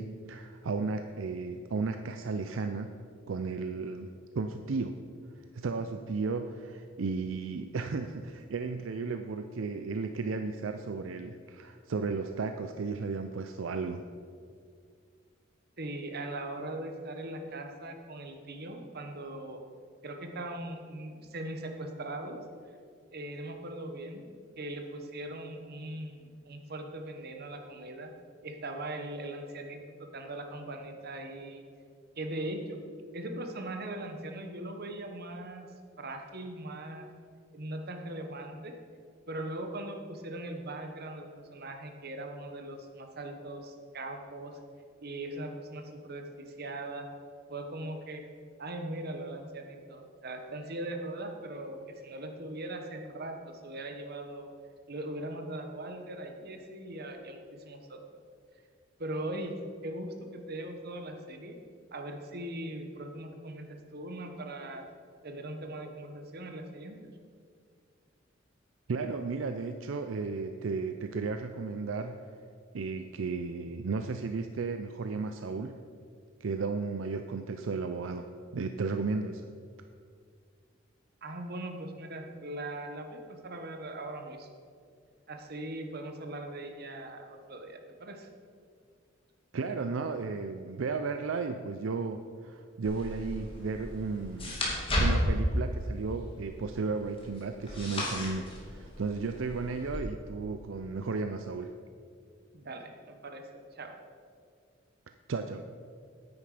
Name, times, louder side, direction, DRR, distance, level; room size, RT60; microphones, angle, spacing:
voice 1, 0.0-2.9 3.3-4.9 5.5-14.0 68.9-72.2 72.7-75.8 76.4-78.3 78.5-79.5 89.5-94.6 95.0-101.7 105.3-105.6, right 4 dB, 80° right, 7 dB, 0.5 m, -34 dB
voice 2, 15.8-19.6 20.0-22.4 23.1-24.2 24.6-28.1 28.4-29.8 30.1-31.6 32.2-32.8 33.1-35.7 36.0-37.1 37.5-38.7 39.3-44.5 45.0-47.1 47.5-48.2 48.6-54.5 54.9-58.0 59.0-59.5 59.8-61.6 61.9-64.8 65.2-67.0 81.2-84.5 85.3-88.3 102.5-103.4 103.7-104.0, right 1 dB, 55° right, 4 dB, 1.2 m, -40 dB
sound 1, 92.8-100.0, left 1 dB, 30° left, 2.3 m, -33 dB
9.8 x 8.9 x 5.0 m, 2.2 s
head